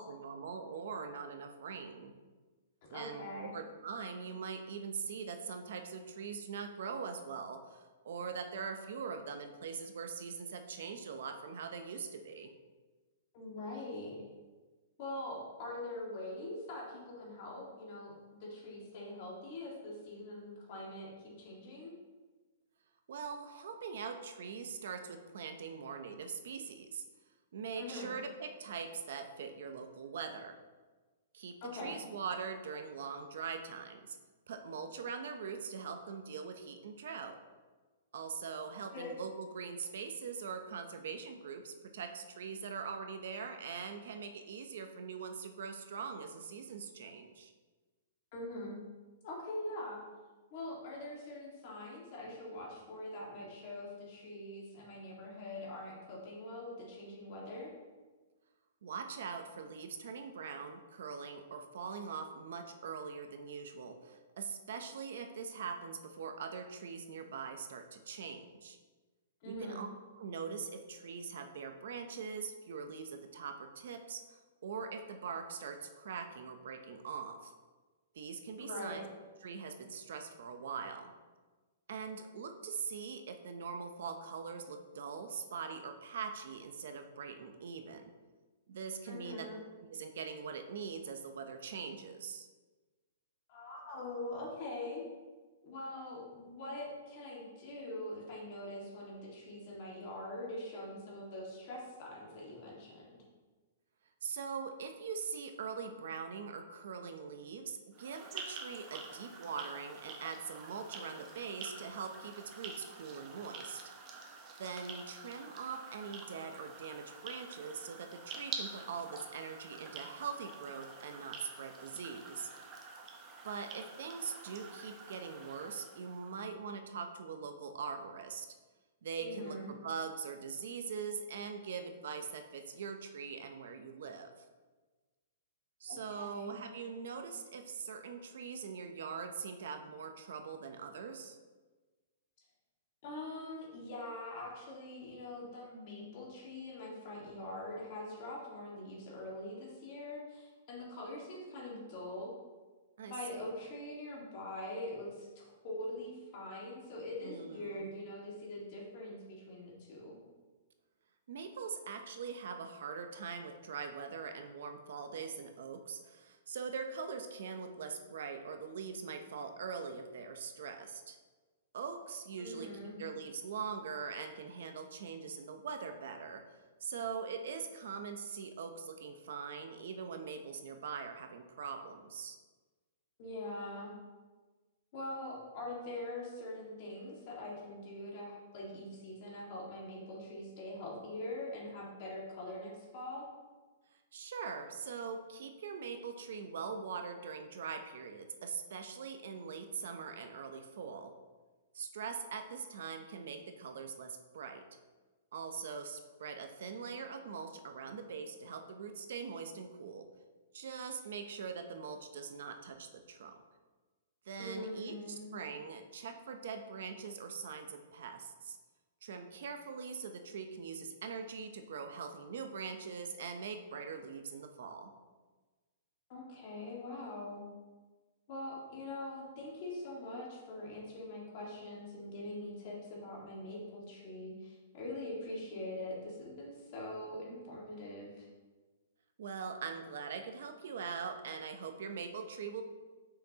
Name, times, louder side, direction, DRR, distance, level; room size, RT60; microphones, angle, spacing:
voice 1, 0.0-2.1 2.9-12.5 23.1-27.0 27.5-30.6 31.3-34.2 34.5-37.4 38.1-47.5 58.8-68.8 69.4-69.9 70.1-77.5 78.1-79.0 79.4-81.1 81.9-88.1 88.7-89.5 89.9-92.5 104.2-113.9 114.6-122.5 123.4-128.5 129.0-134.3 135.8-141.4 153.0-153.5 157.2-157.9 161.3-171.2 171.7-172.7 173.0-176.4 176.8-182.4 194.1-201.1 201.7-204.6 205.3-210.1 210.5-213.4 214.3-214.9 215.3-218.6 219.0-224.9 239.2-242.6, right 6 dB, 65° right, 7 dB, 0.6 m, -42 dB
voice 2, 2.9-3.5 13.3-14.2 15.0-21.9 27.8-28.2 31.6-32.0 38.9-39.1 48.3-48.8 49.2-50.0 50.5-57.7 69.4-69.8 78.6-79.1 89.1-89.6 93.5-95.0 95.6-103.2 129.2-129.7 135.9-136.5 143.0-152.3 153.1-160.2 172.4-173.0 183.2-183.9 184.9-193.3 214.4-215.3 226.1-227.4 228.3-238.3, left 1 dB, 40° left, -3 dB, 1.7 m, -43 dB
sound 1, 107.9-126.4, right 5 dB, 25° right, 0.7 m, -48 dB
6.5 x 5.7 x 2.9 m, 1.3 s
hypercardioid pair, 170°, 0 cm